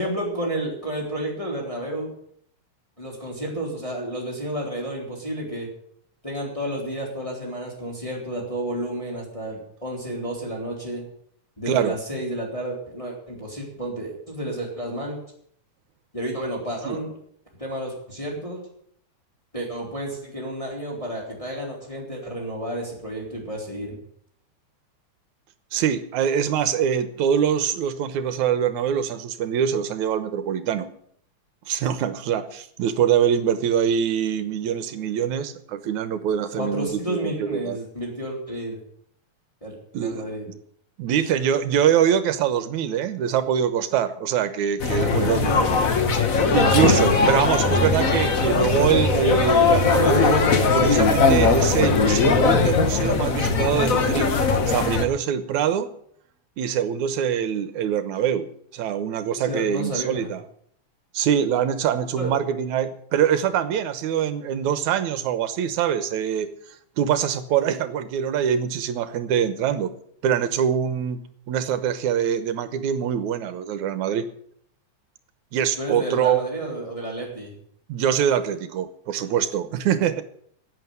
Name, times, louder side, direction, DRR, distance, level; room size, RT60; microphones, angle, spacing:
voice 1, 0.0-2.1 3.0-5.7 6.2-11.0 11.6-15.2 16.1-17.1 17.6-18.6 19.5-24.0 36.6-38.8 39.6-39.7 40.0-40.5 44.9-45.8 59.4-60.3 62.2-62.3 75.8-77.5, right 1 dB, 10° left, -3 dB, 3.4 m, -31 dB
voice 2, 25.7-30.9 31.7-37.8 39.9-40.6 41.0-45.5 46.5-50.5 50.7-54.3 54.7-55.9 56.6-58.5 58.7-60.4 61.1-66.5 67.0-69.9 70.2-71.2 71.5-74.3 75.5-76.4 77.9-80.2, right 9 dB, 75° right, 12 dB, 2.4 m, -24 dB
sound 1, 44.8-55.0, left 4 dB, 75° left, 0.7 m, -20 dB
11.0 x 9.0 x 9.4 m, 0.66 s
omnidirectional pair, 3.5 m